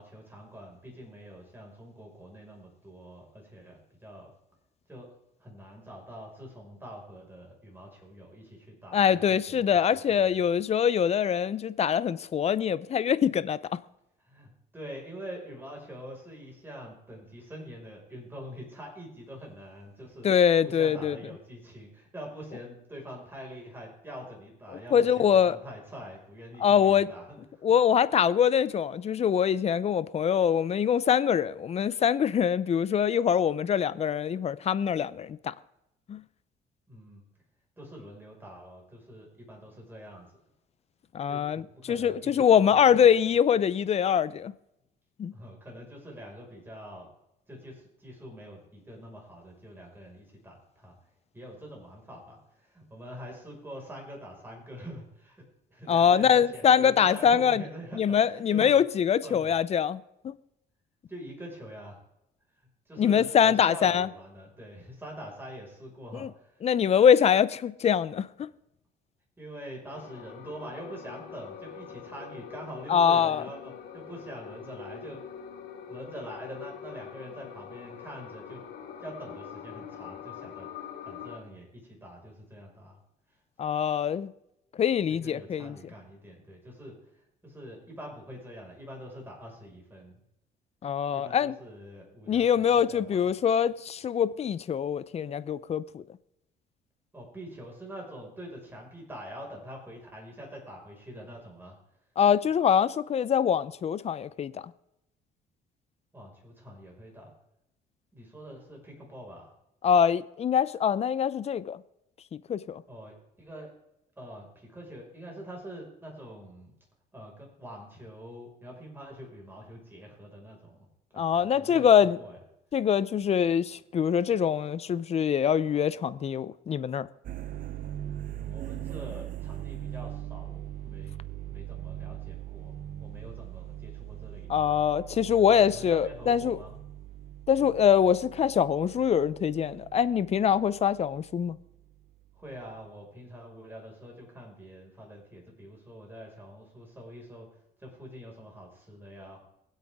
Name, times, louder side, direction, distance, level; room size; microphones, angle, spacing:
voice 1, 0.0-4.3 4.9-5.1 5.4-10.5 14.2-20.3 20.6-27.3 27.5-27.7 36.9-37.2 37.8-40.3 41.3-43.1 45.3-47.1 47.5-50.9 51.3-58.8 59.2-59.5 61.1-62.0 62.6-66.6 69.4-75.3 75.9-78.6 79.0-83.0 85.0-90.2 91.1-93.3 97.1-101.8 106.1-107.3 108.1-109.5 112.9-113.7 114.2-116.7 117.1-120.9 121.1-122.4 128.3-131.2 131.5-132.7 133.0-134.8 135.7-136.8 142.4-147.5 147.8-149.4, equal, 10° right, 5.5 m, -45 dB
voice 2, 8.9-13.6 20.2-21.2 24.9-25.6 26.6-27.1 27.6-35.5 36.1-36.2 41.1-44.5 45.2-45.3 55.9-57.6 57.9-60.0 60.2-60.3 63.0-64.1 66.2-66.3 66.6-68.5 72.9-73.4 83.6-84.3 84.8-85.8 90.8-91.5 92.3-96.0 102.2-104.6 109.8-111.8 112.5-112.8 121.2-122.2 122.7-127.1 134.5-136.6 137.5-141.6, left 8 dB, 40° left, 0.7 m, -24 dB
sound 1, 69.9-81.4, left 8 dB, 70° left, 4.2 m, -44 dB
sound 2, 127.2-142.4, right 12 dB, 55° right, 0.7 m, -41 dB
23.5 x 8.3 x 3.7 m
cardioid pair, 110°, 17 cm